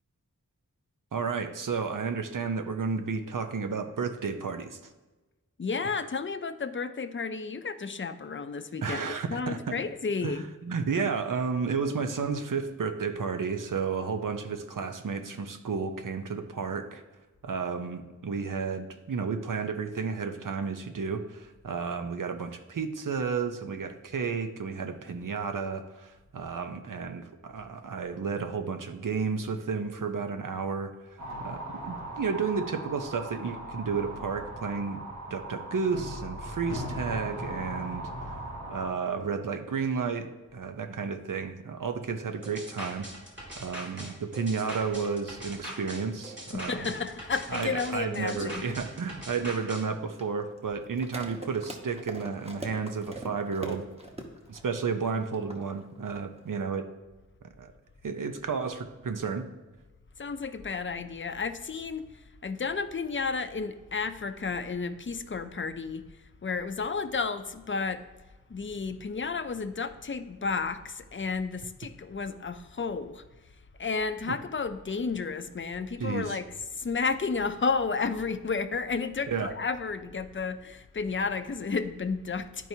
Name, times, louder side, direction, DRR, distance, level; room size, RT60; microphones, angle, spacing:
voice 1, 1.1-4.9 5.8-5.9 8.8-9.8 10.2-17.0 17.4-35.0 35.3-38.1 38.7-43.1 43.6-46.9 47.5-53.8 54.5-56.9 57.6-57.7 58.0-59.5 76.0-76.4 79.3-79.5, right 5 dB, 80° right, 7 dB, 0.7 m, -32 dB
voice 2, 5.6-10.4 46.5-48.8 60.2-68.0 68.5-73.2 73.8-76.5 76.7-82.7, left 4 dB, 40° left, 9 dB, 0.5 m, -32 dB
sound 1, 31.2-38.9, right 1 dB, 60° right, 1.5 m, -38 dB
sound 2, 42.4-49.8, right 1 dB, 35° right, 2.1 m, -42 dB
sound 3, 48.3-56.7, right 1 dB, 20° right, 1.0 m, -43 dB
12.0 x 4.6 x 2.8 m, 1.2 s
wide cardioid pair, 60°, 32 cm